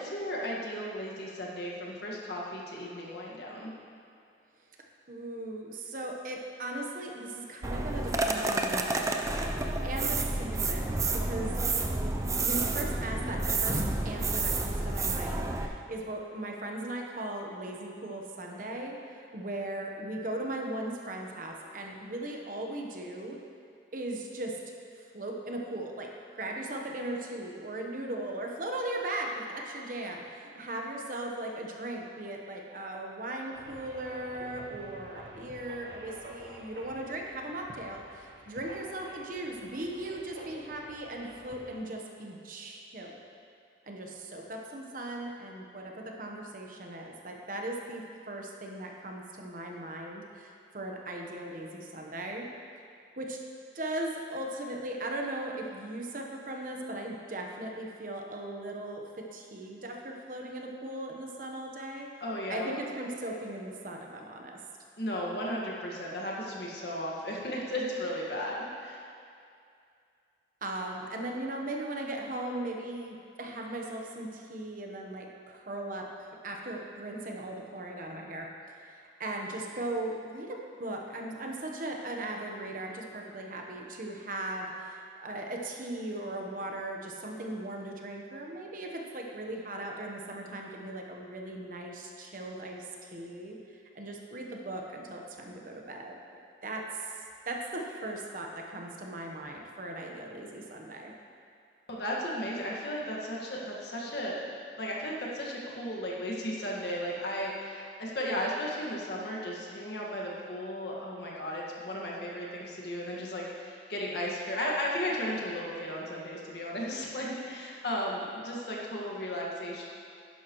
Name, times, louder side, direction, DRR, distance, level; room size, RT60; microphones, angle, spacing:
voice 1, 0.0-3.7 62.2-62.7 65.0-69.0 101.9-104.4 104.8-119.8, equal, 65° left, -3 dB, 1.7 m, -35 dB
voice 2, 5.1-9.3 9.8-11.6 12.4-23.4 23.9-24.6 25.0-43.2 43.8-52.5 53.2-53.4 53.7-62.2 62.5-64.6 70.6-96.2 96.6-101.1, right 1 dB, 50° right, 1 dB, 1.0 m, -38 dB
sound 1, 7.6-15.7, right 2 dB, 15° right, 0.5 m, -30 dB
sound 2, 33.5-41.8, right 1 dB, 75° right, 1.3 m, -49 dB
11.0 x 11.0 x 3.1 m, 2.4 s
head